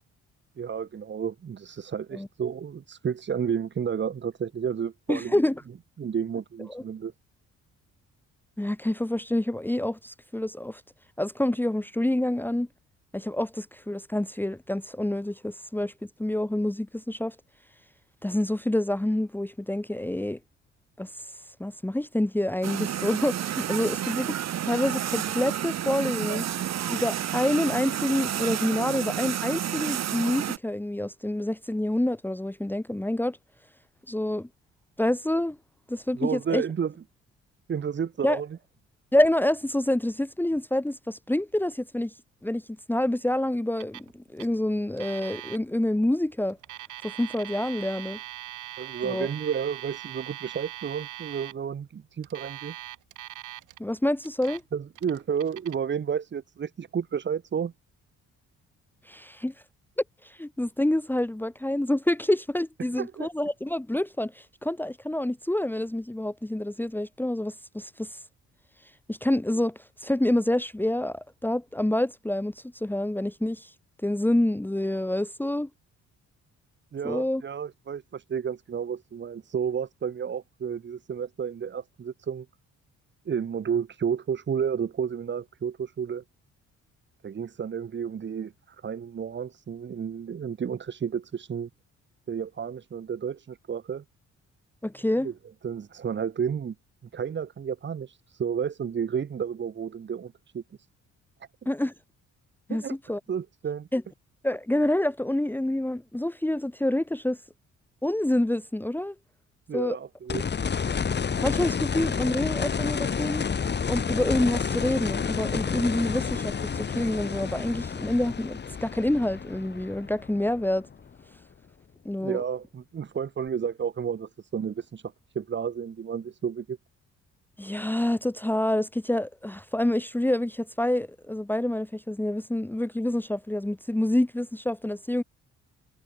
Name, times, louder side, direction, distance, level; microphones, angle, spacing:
voice 1, 0.6-5.3 6.0-7.1 36.1-36.9 37.7-38.5 48.8-52.7 54.7-57.7 62.8-63.3 76.9-82.5 83.3-86.2 87.2-91.7 92.3-94.0 95.2-95.3 95.6-96.7 97.1-100.6 102.7-103.0 103.3-103.9 109.7-110.4 122.2-125.0 125.3-126.8, right 7 dB, 40° right, 1.1 m, -31 dB
voice 2, 5.1-5.5 6.7-6.8 8.6-10.8 11.2-12.7 13.1-17.3 18.2-20.4 21.0-21.3 21.6-24.3 24.6-26.5 26.9-33.4 34.1-34.5 35.0-35.6 35.9-36.6 38.2-38.4 39.1-42.1 42.4-42.6 42.9-46.6 47.0-48.2 49.0-49.3 53.8-54.6 59.0-59.5 60.2-68.2 69.1-73.7 74.0-75.7 77.0-77.4 94.8-95.3 101.6-101.9 102.7-103.2 103.9-104.0 104.4-107.4 108.0-109.1 109.7-110.0 111.4-113.4 113.9-120.9 122.0-122.4 127.6-135.2, left 1 dB, 5° left, 1.5 m, -27 dB
sound 1, 22.6-30.6, right 11 dB, 60° right, 1.4 m, -30 dB
Alarm, 43.8-44.1 44.4-44.5 45.0-45.6 46.5-51.5 52.2-53.8 54.2-54.6 54.9-55.8, right 14 dB, 80° right, 2.1 m, -41 dB
sound 2, 110.3-121.2 123.5-123.6, left 6 dB, 35° left, 1.6 m, -30 dB
cardioid pair, 90°, 30 cm